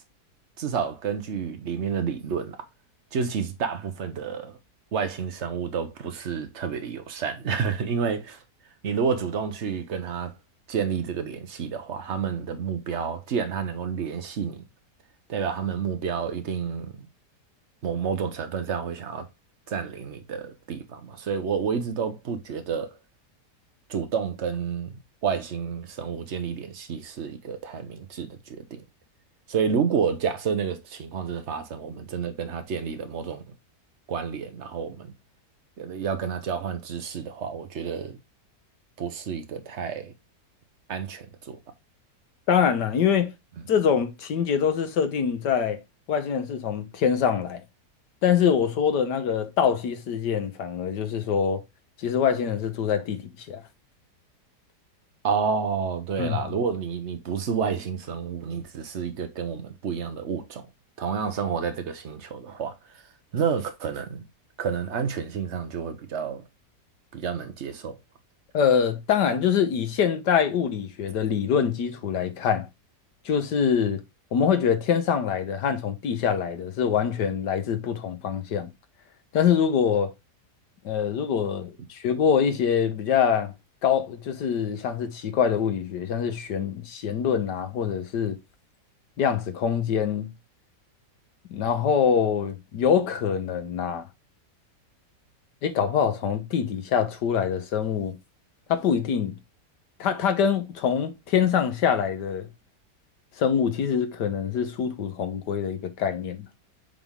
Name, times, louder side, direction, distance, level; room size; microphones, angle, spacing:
voice 1, 0.6-2.6 3.1-4.6 4.9-8.4 8.8-10.3 10.7-14.6 15.3-17.1 17.8-19.3 19.7-23.0 23.9-28.8 29.5-33.5 34.1-35.1 35.8-38.2 39.0-40.1 40.9-41.6 55.2-60.7 61.0-63.0 63.3-64.2 64.6-66.5 67.1-68.0, right 6 dB, 50° right, 1.0 m, -30 dB
voice 2, 42.5-43.3 43.7-45.8 46.1-47.6 48.2-51.6 52.0-53.2 53.5-53.6 56.2-56.4 68.5-72.7 73.2-74.0 74.3-78.7 79.3-80.1 80.8-83.5 83.8-88.4 89.2-90.3 91.5-94.1 95.6-98.2 98.7-99.4 100.0-102.5 103.4-106.5, left 7 dB, 80° left, 1.6 m, -24 dB
7.2 x 3.7 x 3.5 m
omnidirectional pair, 1.8 m